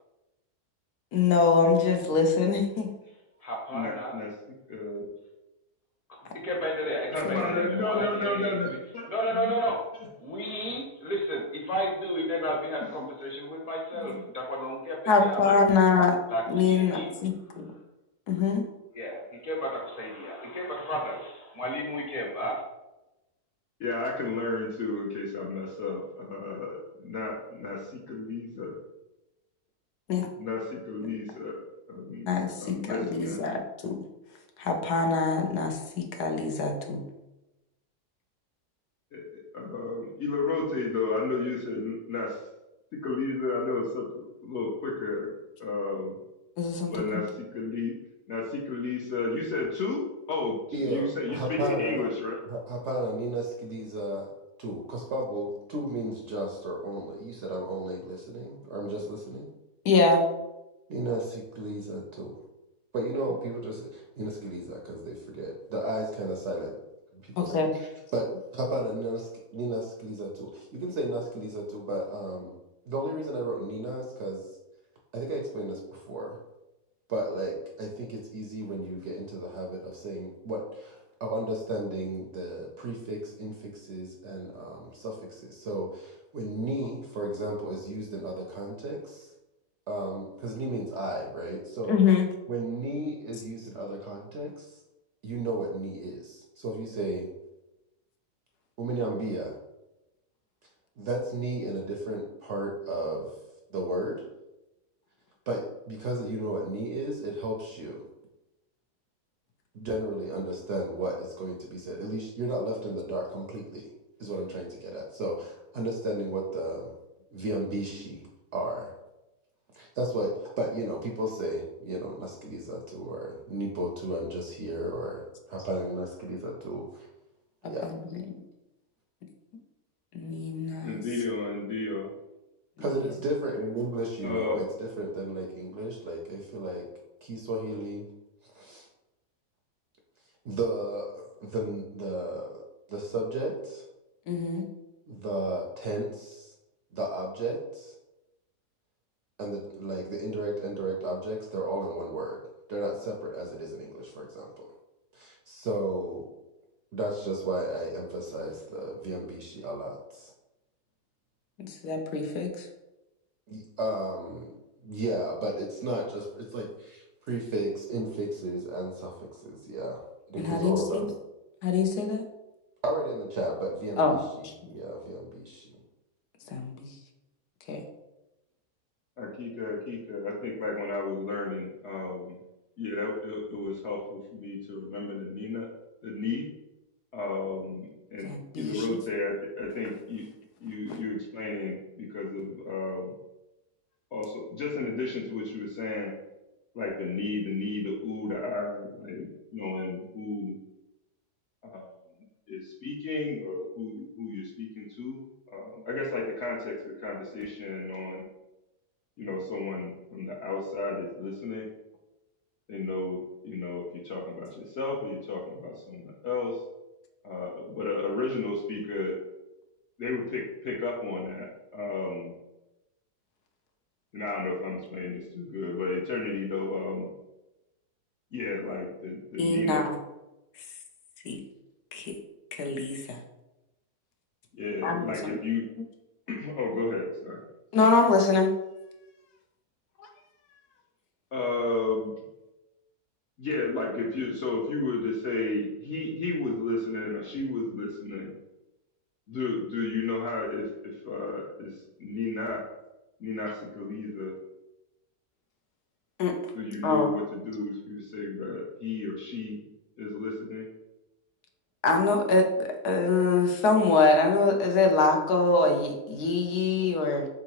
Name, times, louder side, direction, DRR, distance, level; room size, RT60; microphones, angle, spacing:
voice 1, 1.1-2.9 7.2-7.6 15.1-16.2 16.5-17.6 18.3-18.6 30.1-30.3 31.0-31.1 32.3-34.0 34.6-37.0 46.6-46.9 59.8-60.3 67.4-67.7 91.9-92.3 127.8-128.2 130.1-131.0 144.3-144.6 161.6-162.7 170.4-171.0 171.6-172.2 174.0-174.2 174.4-174.5 176.5-176.9 177.7-177.8 188.2-188.9 229.4-230.0 231.2-231.4 231.9-232.1 232.5-233.2 234.8-235.1 237.7-238.5 256.2-256.4 256.8-257.1 261.8-267.3, left 4 dB, 80° left, 4 dB, 1.2 m, -24 dB
voice 2, 3.1-4.2 6.2-8.8 9.1-9.8 10.2-15.6 16.3-17.2 17.4-17.8 18.9-22.6, equal, 30° left, -1 dB, 0.8 m, -33 dB
voice 3, 3.7-4.3 4.7-5.1 7.1-9.1 9.4-9.5 14.0-14.1 15.4-15.5 16.9-17.0 23.8-28.8 30.4-32.3 32.6-33.4 39.1-42.4 42.9-45.3 45.6-46.2 46.9-47.9 48.3-50.6 50.8-52.4 130.8-132.1 134.2-134.6 179.2-182.4 182.8-185.7 186.0-186.5 187.1-190.3 190.6-193.1 194.1-196.1 196.7-200.6 201.6-201.9 202.5-205.2 205.5-208.2 209.2-211.6 212.7-216.6 217.2-219.2 220.0-222.3 224.1-227.1 228.3-229.8 234.5-235.7 236.3-237.4 237.8-237.9 241.3-242.1 243.4-248.3 249.3-252.6 253.2-254.3 256.5-259.6 260.0-260.7, left 3 dB, 60° left, -2 dB, 0.8 m, -33 dB
voice 4, 50.7-52.1 52.5-54.3 54.6-59.5 60.9-62.4 62.9-66.8 67.1-72.6 72.9-74.5 75.1-76.4 77.1-89.3 89.9-91.9 92.5-94.8 95.2-97.3 98.8-99.6 101.0-103.3 103.7-104.2 105.5-108.0 109.7-113.9 114.2-116.9 117.3-118.9 119.7-127.1 127.6-127.9 132.8-136.8 137.2-138.1 138.5-138.9 140.4-142.6 142.9-143.8 145.1-146.5 146.9-147.9 149.4-152.4 152.7-154.7 155.1-156.3 156.9-160.3 163.5-164.5 164.8-171.1 172.8-175.8, right 1 dB, 65° right, 0 dB, 0.7 m, -34 dB
3.8 x 3.7 x 2.9 m, 0.94 s
omnidirectional pair, 1.7 m